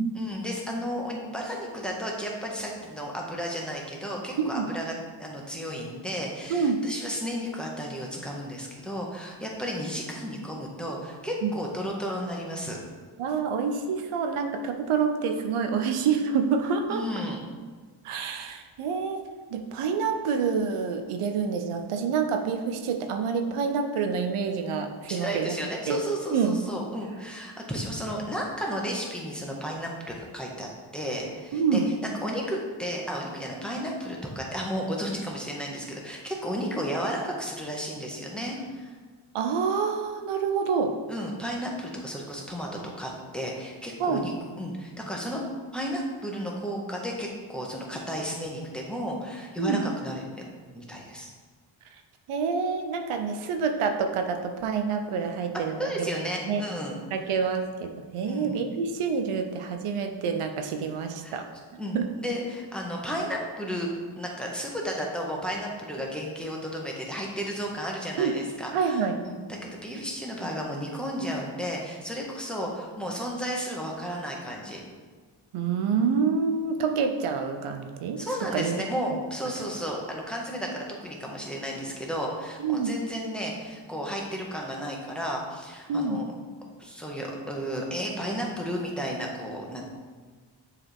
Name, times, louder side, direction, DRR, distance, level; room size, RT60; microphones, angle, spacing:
voice 1, 0.1-4.9 5.2-12.8 16.9-17.4 25.1-31.8 32.2-39.0 41.1-44.3 44.6-45.4 45.7-50.4 50.7-51.3 55.8-57.0 58.2-58.6 61.2-61.4 61.8-63.9 64.2-74.8 78.2-86.3 86.8-89.8, equal, ahead, -2 dB, 1.5 m, -33 dB
voice 2, 6.5-6.8 11.4-11.5 13.2-17.0 18.0-19.2 19.5-25.5 25.9-26.0 26.3-26.6 31.5-31.9 39.3-40.9 44.0-44.2 49.6-49.8 52.3-56.1 56.5-56.6 57.1-61.4 61.9-62.1 68.2-68.4 68.7-69.2 75.5-78.2 78.5-78.9 82.6-82.9 85.9-86.2, right 5 dB, 85° right, 5 dB, 0.7 m, -27 dB
6.8 x 4.8 x 3.5 m, 1.4 s
cardioid pair, 55°, 49 cm